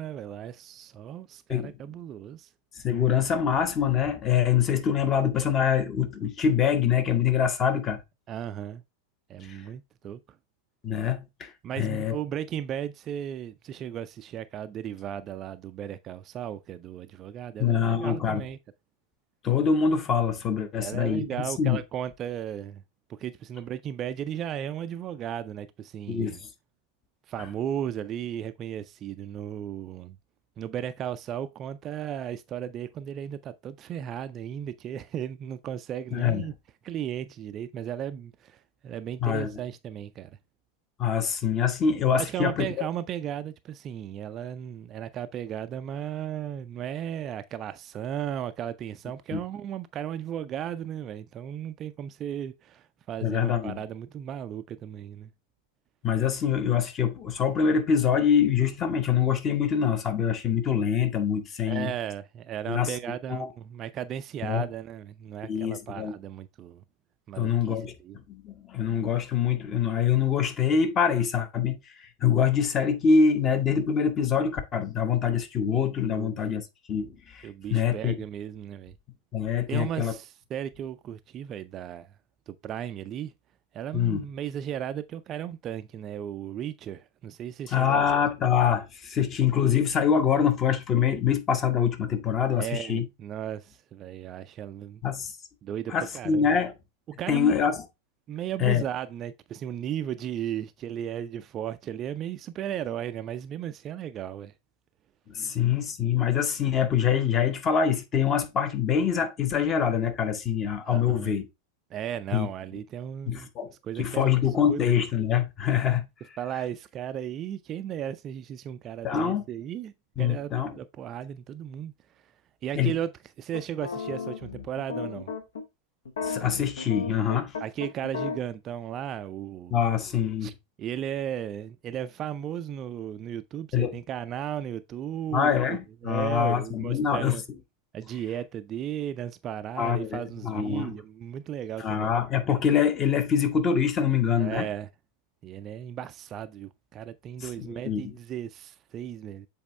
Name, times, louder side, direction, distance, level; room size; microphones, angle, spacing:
voice 1, 0.0-2.5 8.3-8.8 9.3-10.2 11.6-18.6 20.8-22.8 23.1-26.4 27.3-30.2 30.6-36.5 36.8-40.3 42.1-55.3 61.7-66.8 67.3-68.2 76.1-76.5 77.4-78.9 79.7-82.1 82.5-83.3 83.7-88.3 92.5-95.0 95.6-96.6 97.1-97.5 98.3-104.5 110.9-111.3 111.9-113.5 113.8-114.3 114.7-114.8 116.4-119.9 120.2-121.9 122.2-122.3 122.6-123.1 123.4-125.3 127.6-129.8 130.4-130.5 130.8-137.4 137.9-142.1 144.4-144.9 145.4-149.5, right 10 dB, 30° right, 0.4 m, -35 dB
voice 2, 2.8-8.0 9.4-9.6 10.8-11.5 11.8-12.2 17.6-18.4 19.4-21.8 26.1-26.4 36.1-36.5 39.2-39.5 41.0-42.6 49.3-49.4 53.2-53.8 56.0-61.9 62.7-62.9 63.3-63.5 64.4-64.6 65.4-66.1 67.4-67.9 68.3-78.1 79.3-80.1 83.9-84.2 87.7-93.1 95.0-95.4 95.9-96.7 97.3-97.8 98.6-98.8 105.3-111.4 112.3-112.5 113.3-113.7 114.0-116.1 119.0-119.4 120.2-120.8 122.8-122.9 126.2-127.5 129.7-130.5 133.7-133.9 135.3-137.4 139.8-140.9 141.8-144.7 147.4-148.1, left 7 dB, 30° left, 1.1 m, -25 dB
sound 1, 123.5-125.6 126.1-128.4, left 5 dB, 65° left, 1.0 m, -34 dB
7.2 x 4.2 x 3.2 m
figure-of-eight pair, 90°, 0 cm